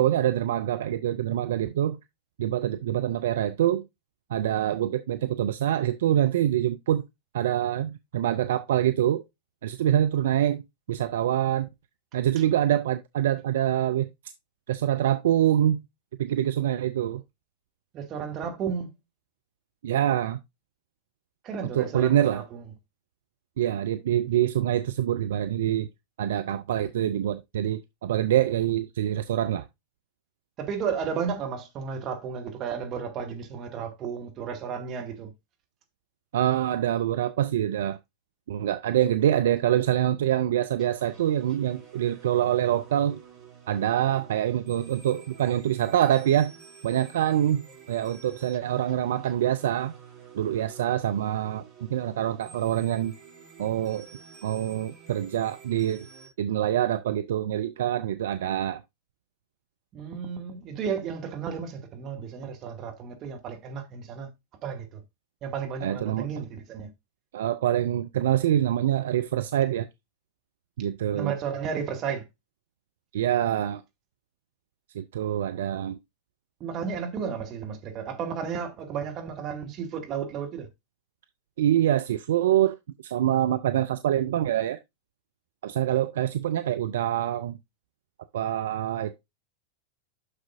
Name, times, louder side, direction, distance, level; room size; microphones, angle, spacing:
voice 1, 0.0-2.0 2.4-3.8 4.3-7.0 7.3-9.2 9.6-10.6 10.9-11.7 12.1-14.1 14.7-15.8 16.2-17.2 19.8-20.4 21.7-22.4 23.6-25.9 26.2-29.6 36.3-38.0 38.5-43.2 43.7-46.5 46.8-49.9 50.3-51.6 51.9-53.1 53.6-54.1 54.4-56.1 56.4-58.8 65.8-66.3 67.3-69.9 70.8-71.3 73.1-73.8 74.9-76.0 81.6-82.8 83.0-84.8 85.6-87.6 88.3-89.2, right 11 dB, 60° right, 0.5 m, -25 dB
voice 2, 17.9-18.9 21.4-22.6 30.6-35.3 59.9-64.3 64.6-65.0 65.4-66.9 71.1-72.2 76.6-80.7, right 6 dB, 35° right, 2.0 m, -33 dB
sound 1, 40.8-56.3, right 7 dB, 15° right, 4.8 m, -49 dB
9.7 x 6.2 x 2.5 m
figure-of-eight pair, 90°, 0 cm